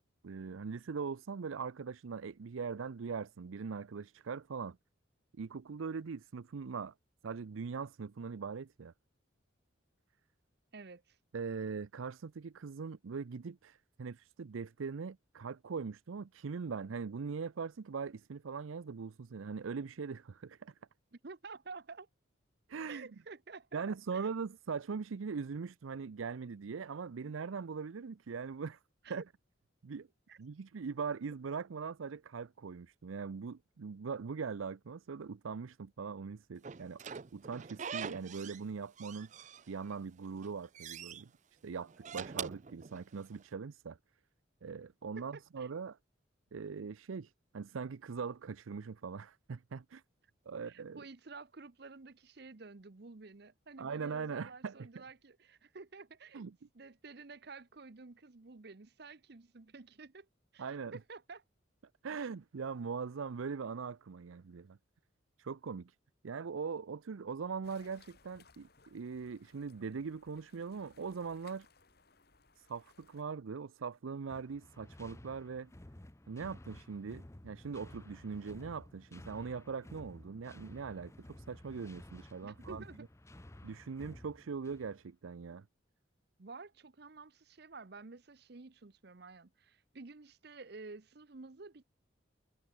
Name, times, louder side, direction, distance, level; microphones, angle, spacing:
voice 1, 0.2-4.8 5.4-6.9 7.2-8.9 11.3-20.7 22.7-23.1 23.7-28.8 29.1-29.2 29.8-30.1 30.4-39.3 39.7-41.3 41.6-44.0 44.6-46.0 46.5-50.0 50.5-51.0 53.8-55.0 56.3-56.5 60.6-61.0 62.0-64.8 65.4-65.9 66.2-71.7 72.6-75.7 76.3-82.8 83.6-85.7, right 5 dB, 90° right, 0.5 m, -41 dB
voice 2, 10.7-11.2 21.1-22.1 22.9-23.8 24.1-24.3 29.0-29.3 30.3-30.4 45.2-45.7 50.5-56.4 56.7-60.3 60.5-60.7 60.9-61.4 62.2-62.3 82.4-83.0 86.4-91.8, right 4 dB, 55° right, 0.8 m, -51 dB
Slam / Squeak, 36.6-38.7 39.0-39.9 40.3-41.2 41.9-43.4, right 7 dB, 35° right, 0.4 m, -44 dB
sound 1, 67.6-73.2, left 4 dB, 50° left, 2.2 m, -64 dB
sound 2, 74.3-85.0, left 1 dB, 15° left, 0.6 m, -54 dB
head